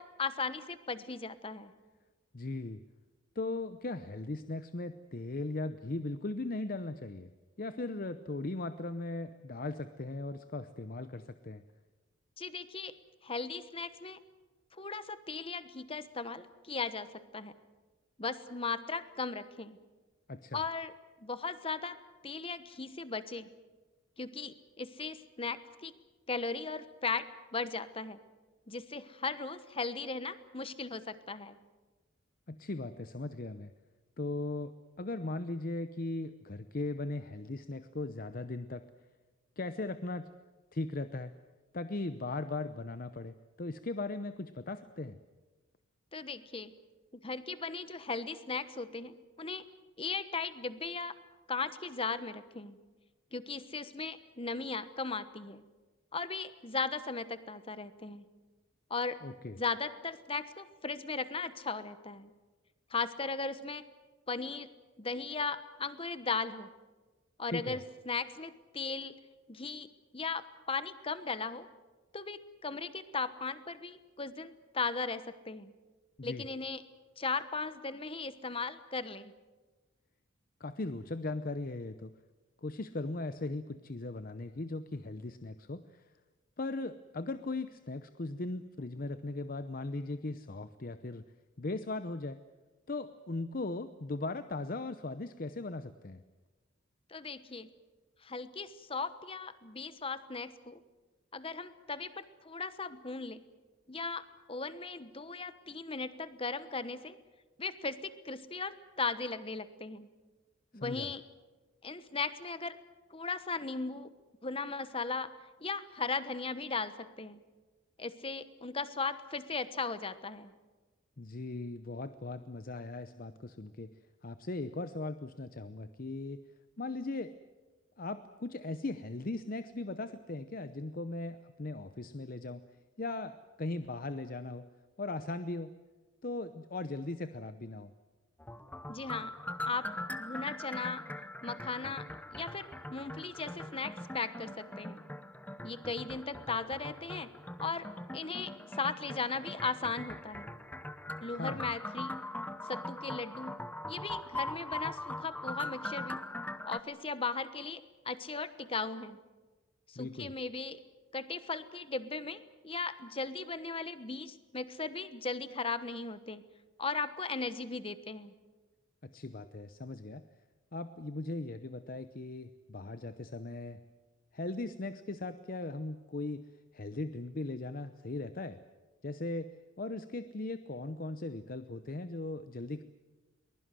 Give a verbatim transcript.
आसानी से पच भी जाता है। जी, तो क्या हेल्दी स्नैक्स में तेल या घी बिल्कुल भी नहीं डालना चाहिए? या फिर थोड़ी मात्रा में डाल सकते हैं और इसका इस्तेमाल कर सकते हैं? जी देखिए, हेल्दी स्नैक्स में थोड़ा सा तेल या घी का इस्तेमाल किया जा सकता है, बस मात्रा कम रखें। अच्छा, और बहुत ज़्यादा तेल या घी से बचें, क्योंकि इससे स्नैक्स की कैलोरी और फैट बढ़ जाता है, जिससे हर रोज़ हेल्दी रहना मुश्किल हो सकता है। अच्छी बात है, समझ गया मैं। तो अगर मान लीजिए कि घर के बने हेल्दी स्नैक्स को ज़्यादा दिन तक कैसे रखना ठीक रहता है, ताकि बार-बार बनाना पड़े? तो इसके बारे में कुछ बता सकते हैं? तो देखिए, घर के बने जो हेल्दी स्नैक्स होते हैं, उन्हें एयर टाइट डिब्बे या कांच के जार में रखें, क्योंकि इससे उसमें नमी आ, कम आती है और वे ज़्यादा समय तक ताज़ा रहते हैं। और ओके, ज़्यादातर स्नैक्स को फ्रिज में रखना अच्छा हो रहता है, खासकर अगर उसमें पनीर, दही या अंकुरित दाल हो। और ठीक अगर है। स्नैक्स में तेल, घी या पानी कम डला हो, तो वे कमरे के तापमान पर भी कुछ दिन ताज़ा रह सकते हैं। जी, लेकिन इन्हें चार पाँच दिन में ही इस्तेमाल कर लें। काफ़ी रोचक जानकारी है ये तो। कोशिश करूँगा ऐसे ही कुछ चीज़ें बनाने की जो कि हेल्दी स्नैक्स हो। पर अगर कोई स्नैक्स कुछ दिन फ्रिज में रखने के बाद मान लीजिए कि सॉफ्ट या फिर बेस्वाद हो जाए, तो उनको दोबारा ताज़ा और स्वादिष्ट कैसे बना सकते हैं? तो देखिए, हल्के सॉफ्ट या बेस्वाद स्नैक्स को अगर हम तवे पर थोड़ा सा भून लें या ओवन में दो या तीन मिनट तक गर्म करने से वे फिर से क्रिस्पी और ताज़े लगने लगते हैं। समझा। वहीं इन स्नैक्स में अगर थोड़ा सा नींबू, भुना मसाला या हरा धनिया भी डाल सकते हैं। इससे उनका स्वाद फिर से अच्छा हो जाता है। जी, बहुत-बहुत मज़ा आया इस बात को सुन के। आपसे एक और सवाल पूछना चाहूँगा कि मान लीजिए आप कुछ ऐसी हेल्दी स्नैक्स भी बता सकते हैं क्या जिनको मैं अपने ऑफ़िस में ले जाऊँ या कहीं बाहर ले जाना हो और आसान भी हो, तो और जल्दी से ख़राब भी ना हो? जी हाँ, आप भुना चना, मखाना या फिर मूंगफली जैसे स्नैक्स पैक कर सकते हैं। ये कई दिन तक ताज़ा रहते हैं और इन्हें साथ ले जाना भी आसान होता है। लोहर हाँ, मैथ्री, सत्तू के लड्डू, ये भी घर में बना सूखा पोहा मिक्सचर भी ऑफिस या बाहर के लिए अच्छे और टिकाऊ हैं। सूखे बिल्कुल। मेवे, कटे फल के डिब्बे में या जल्दी बनने वाले बीज मिक्सर भी जल्दी खराब नहीं होते और आपको एनर्जी भी देते हैं। अच्छी बात है, समझ गया। आप ये मुझे यह भी बताएँ कि बाहर जाते समय हेल्दी स्नैक्स के साथ क्या हम कोई हेल्दी ड्रिंक भी ले जाना सही रहता है? जैसे और इसके लिए कौन-कौन से विकल्प होते हैं जो जल्दी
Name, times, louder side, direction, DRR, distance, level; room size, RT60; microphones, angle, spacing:
voice 1, 0.0-1.7 12.4-12.9 13.2-14.2 14.8-17.5 18.2-19.8 20.5-20.9 21.2-22.0 22.2-23.5 24.2-25.9 26.3-28.2 28.7-31.6 46.1-46.7 47.2-49.6 50.0-51.1 51.5-52.8 53.3-55.6 56.1-58.3 58.9-59.2 59.6-62.3 62.9-63.8 64.3-64.7 65.0-66.7 67.4-69.1 69.5-71.7 72.1-75.7 76.2-76.8 77.2-79.3 97.1-97.7 98.2-100.8 101.3-103.4 103.9-107.2 107.6-110.1 110.7-111.2 111.8-112.8 113.1-114.1 114.4-115.3 115.6-117.4 118.0-120.5 138.9-139.3 139.7-139.9 140.2-141.0 141.4-145.0 145.6-147.3 147.6-147.9 148.1-150.5 151.2-152.1 152.6-153.6 153.9-156.2 156.6-159.2 159.9-160.8 161.1-166.4 166.8-168.3, left 4 dB, 25° left, 13 dB, 1.1 m, -37 dB
voice 2, 2.3-2.8 3.4-7.3 7.6-11.6 20.3-20.6 32.5-33.7 34.2-38.9 39.6-40.3 40.7-41.3 41.7-45.2 59.2-59.6 67.5-67.8 76.2-76.5 80.6-82.1 82.6-86.0 86.6-91.2 91.6-92.4 92.9-96.2 110.7-111.1 121.2-123.9 124.2-126.4 126.8-127.3 128.0-132.6 133.0-134.7 135.0-135.7 136.2-137.9 151.4-151.7 160.0-160.3 169.0-170.2 170.7-173.8 174.3-176.4 176.7-178.6 179.0-179.5 179.8-182.8, left 2 dB, 45° left, 11 dB, 0.7 m, -38 dB
sound 1, 138.4-156.8, left 1 dB, 10° left, 0.8 m, -42 dB
22.5 x 21.0 x 7.7 m, 1.3 s
head